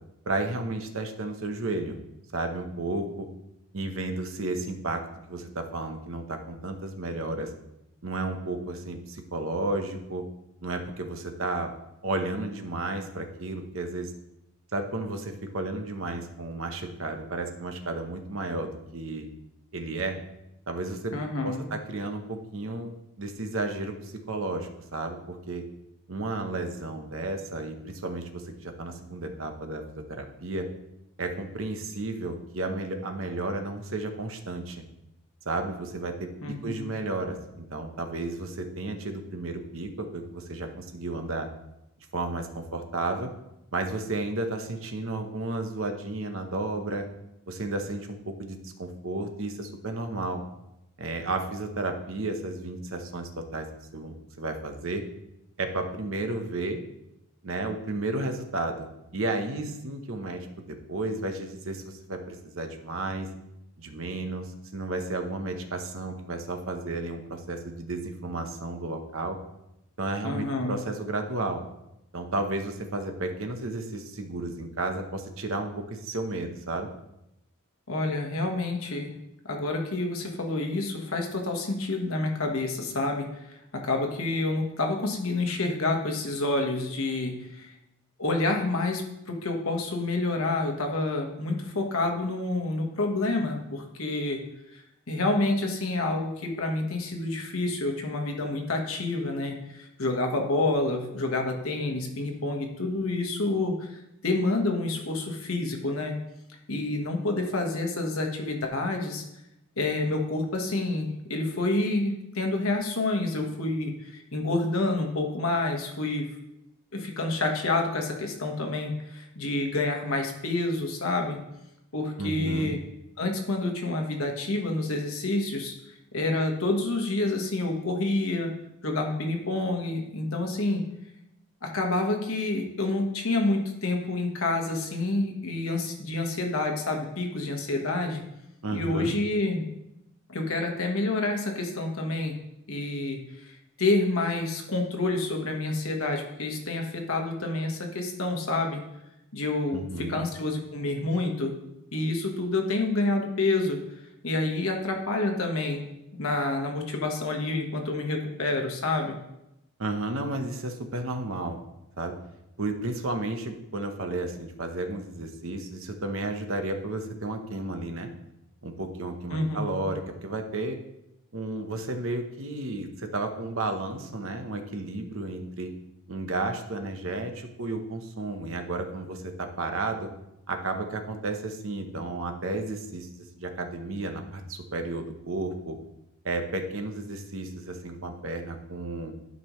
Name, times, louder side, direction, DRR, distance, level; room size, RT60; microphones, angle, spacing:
voice 1, 0.3-2.0 2.3-3.3 3.7-5.0 5.3-7.5 8.0-10.2 10.6-11.7 12.0-14.1 14.7-19.3 19.7-20.2 20.7-21.1 21.4-22.9 23.2-25.6 26.1-30.7 31.2-34.8 35.4-41.5 42.1-43.3 43.7-47.1 47.5-50.4 51.0-53.7 53.9-55.0 55.6-56.8 57.4-58.9 59.1-63.3 63.8-69.4 70.0-71.6 72.1-76.9 122.2-122.8 138.6-139.1 149.7-150.2 159.8-161.6 162.0-162.1 162.6-168.1 168.6-170.8 171.3-175.7 176.1-180.1 180.5-185.8 186.2-189.1, right 2 dB, 65° right, 6 dB, 1.0 m, -32 dB
voice 2, 21.1-21.7 36.4-36.9 70.2-70.8 77.9-79.1 79.4-87.7 88.2-94.4 94.7-94.8 95.1-106.1 106.7-109.2 109.8-116.3 116.9-121.4 121.9-122.8 123.2-125.7 126.1-128.5 128.8-130.8 131.6-138.2 138.7-139.6 140.3-142.3 142.7-143.5 143.8-148.8 149.3-151.6 151.9-153.8 154.2-155.9 156.2-159.2 169.3-169.9, left 2 dB, 70° left, 3 dB, 1.3 m, -28 dB
12.0 x 5.3 x 3.1 m, 0.86 s
head